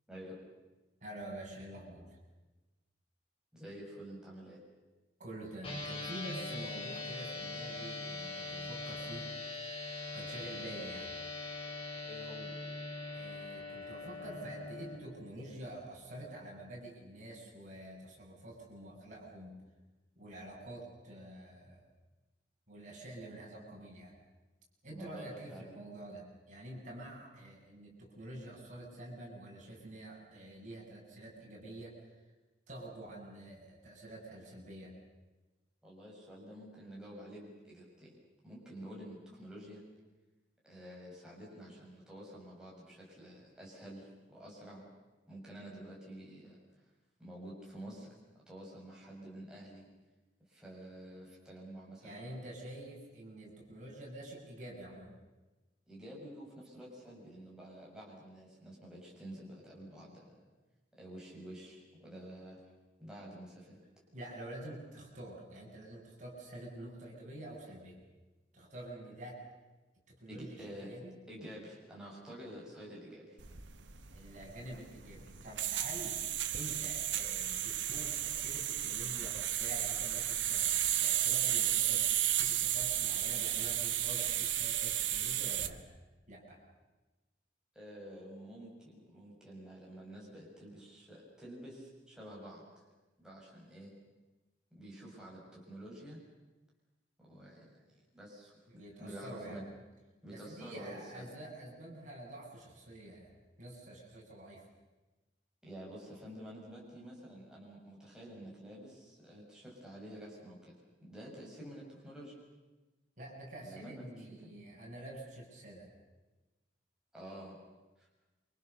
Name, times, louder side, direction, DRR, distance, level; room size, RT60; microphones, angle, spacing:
voice 1, 1.0-2.2 5.2-9.3 9.7-9.8 10.1-11.1 13.1-19.6 20.2-21.9 22.7-24.1 24.8-32.2 32.7-34.9 52.0-55.1 64.1-68.0 68.5-69.4 70.1-71.2 74.1-76.2 76.5-85.8 86.3-86.6 98.7-99.6 100.3-103.3 103.6-104.7 113.2-115.9, right 1 dB, 40° right, -2 dB, 7.8 m, -47 dB
voice 2, 3.5-4.6 12.1-12.6 24.9-25.8 35.8-38.2 38.4-39.8 40.6-44.9 45.3-46.8 47.2-48.1 48.3-49.9 50.5-52.2 55.9-60.4 61.0-62.6 63.0-63.8 70.3-71.0 71.3-73.4 87.7-92.9 93.2-93.9 94.7-96.2 97.2-97.8 98.1-98.6 99.0-99.6 100.2-101.3 105.6-110.7 111.0-112.3 113.6-114.5 117.1-117.6 118.0-118.1, equal, 5° right, -5 dB, 6.8 m, -49 dB
sound 1, 5.6-15.0, left 2 dB, 30° left, 5.3 m, -42 dB
sound 2, 73.4-85.7, right 11 dB, 80° right, 1.5 m, -33 dB
28.5 x 26.0 x 6.9 m, 1.1 s
head